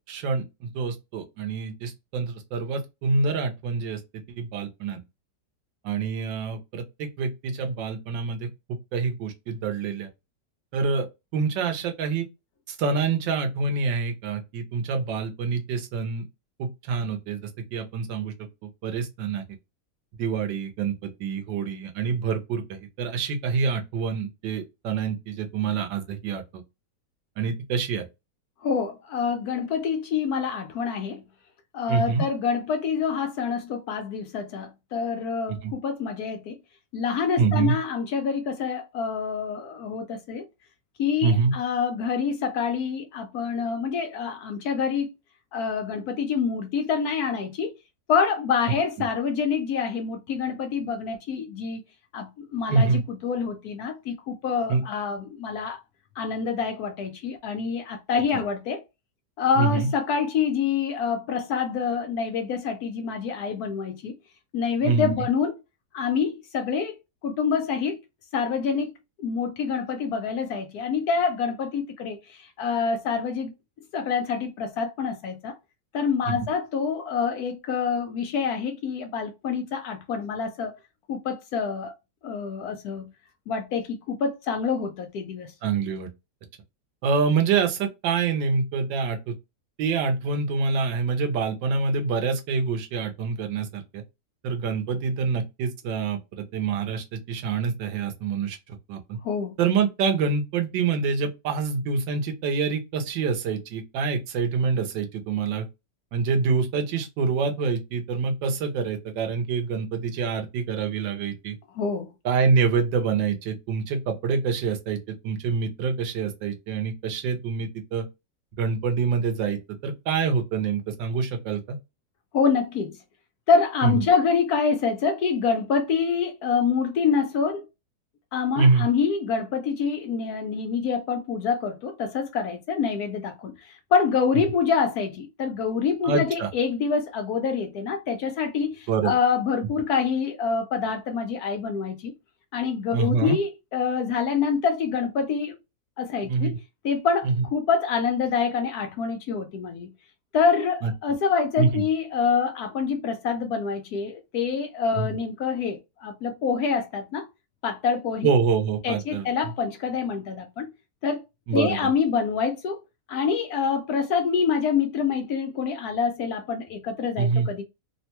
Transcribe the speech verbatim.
क्षण जो असतो आणि जे सं सर्वात सुंदर आठवण जी असते ती बालपणात आणि अ, प्रत्येक व्यक्तीच्या बालपणामध्ये खूप काही गोष्टी दडलेल्या. तर अ, तुमच्या अशा काही सणांच्या आठवणी आहे का, की तुमच्या बालपणीचे सण खूप छान होते? जसं की आपण सांगू शकतो बरेच सण आहेत. दिवाळी, गणपती, होळी आणि भरपूर काही. तर अशी काही आठवण जे सणांची जे तुम्हाला आजही आठवतं आणि ती कशी आहे? हो. अ, गणपतीची मला आठवण आहे. अ, हं, हं. तर गणपती जो हा सण असतो पाच दिवसाचा, तर अ, हं, हं. खूपच मजा येते. लहान हं, हं. असताना आमच्या घरी कसं अ, होत असे, हं, की हं. अ, घरी सकाळी आपण अ, म्हणजे अ, आमच्या घरी अ, गणपतीची मूर्ती तर नाही आणायची, पण बाहेर अच्छा. सार्वजनिक जी आहे मोठी गणपती बघण्याची जी आप हं, मला जी हं. कुतूहल होती ना, ती खूप हं. अ, मला आनंददायक वाटायची आणि आत्ताही अच्छा. आवडते. हं, अ, हं. सकाळची जी अ, प्रसाद अ, नैवेद्यासाठी जी माझी आई बनवायची. हं, नैवेद्य हं, हं. बनवून आम्ही सगळे कुटुंबासहित सार्वजनिक मोठी गणपती बघायला जायची आणि त्या गणपती तिकडे अ, सार्वजनिक सगळ्यांसाठी प्रसाद पण असायचा. तर हं, हं. माझा तो अ, एक अ, विषय आहे, की बालपणीचा आठवण मला असं खूपच अ, अ, असं वाटतंय, की खूपच चांगलं होतं ते दिवस. चांगली वाटते. अच्छा. अ, म्हणजे असं काय नेमकं त्या आठव ती आठवण तुम्हाला आहे म्हणजे बालपणामध्ये बऱ्याच काही गोष्टी आठवण करण्यासारख्या. तर गणपती तर नक्कीच अ, प्रत्येक महाराष्ट्राची शानच आहे असं म्हणू शकतो आपण. हो. तर मग त्या गणपतीमध्ये ज्या पाच दिवसांची तयारी कशी असायची? काय एक्साइटमेंट असायची तुम्हाला? म्हणजे दिवसाची सुरुवात व्हायची तर मग कसं करायचं? कारण की गणपतीची आरती करावी लागायची. हो. काय नैवेद्य बनायचे? तुमचे कपडे कसे असायचे? तुमचे मित्र कसे असायचे? आणि कसे तुम्ही तिथं गणपतीमध्ये जायचं? तर काय होतं नेमकं सांगू शकाल का? हो, नक्कीच. तर हं, हं. आमच्या घरी काय असायचं, की गणपती अ, मूर्ती नसून आम्हा हं, हं. आम्ही गणपतीची ने नेहमी जी आपण पूजा करतो तसंच करायचं नैवेद्य दाखवून. पण हं, गौरी हं. पूजा असायची. तर गौरी पूजा जे अच्छा. एक दिवस अगोदर येते ना, त्याच्यासाठी अ, बरोबर. हं, भरपूर हं. काही अ, पदार्थ माझी आई बनवायची आणि हं, हं. गौरी अ, झाल्यानंतर जी गणपती हं, असायची, हं. ते पण हं, हं. खूपच आनंददायक आणि आठवणीची होती माझी. तर अच्छा. असं व्हायचं, हं, हं. की अ, आपण जी प्रसाद बनवायचे ते अ, हं, हं. नेमकं हे आपलं पोहे असतात ना, पातळ पोहे, हो, हो, हो. त्याचे पातळ. त्याला हं. पंचकद्या म्हणतात आपण. तर ते बरोबर. आम्ही बनवायचो आणि अ, प्रसाद मी माझ्या मित्र-मैत्रीण कोणी आलं असेल, आपण एकत्र हं, जायचो हं. कधी.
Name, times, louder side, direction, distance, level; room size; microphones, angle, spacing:
voice 1, 0.1-4.0 4.4-5.0 5.8-8.5 8.9-10.1 10.7-11.1 11.3-12.2 12.7-16.3 16.6-18.3 18.8-19.4 20.2-26.4 27.4-28.0 31.9-32.3 35.5-35.7 37.4-37.7 41.2-41.5 52.7-53.0 54.7-54.8 59.6-59.9 64.8-65.1 76.3-76.4 85.6-86.1 87.0-89.3 89.8-94.0 94.4-99.2 99.6-105.7 106.1-111.6 112.2-118.1 118.6-121.8 123.8-124.1 128.6-128.9 136.0-136.5 138.9-139.1 142.9-143.4 146.3-146.6 147.2-147.4 150.8-150.9 151.6-151.7 154.9-155.1 158.2-159.3 161.5-161.8 167.2-167.5, right 5 dB, 90° right, 1.4 m, -26 dB
voice 2, 28.6-31.2 31.7-36.6 36.9-40.4 41.0-45.1 45.5-47.7 48.1-51.8 52.1-55.8 56.2-58.8 59.4-64.1 64.5-65.5 65.9-67.0 67.2-68.0 68.3-68.9 69.2-73.5 73.9-75.5 75.9-80.7 81.1-81.9 82.2-83.1 83.5-85.5 99.2-99.5 111.8-112.1 122.3-123.0 123.5-127.7 128.3-142.1 142.5-145.6 146.0-146.5 146.8-149.9 150.3-157.3 157.6-158.3 158.8-160.7 161.0-161.2 161.5-162.8 163.1-167.6, left 6 dB, 70° left, 1.0 m, -26 dB
3.5 x 2.2 x 2.8 m
omnidirectional pair, 1.9 m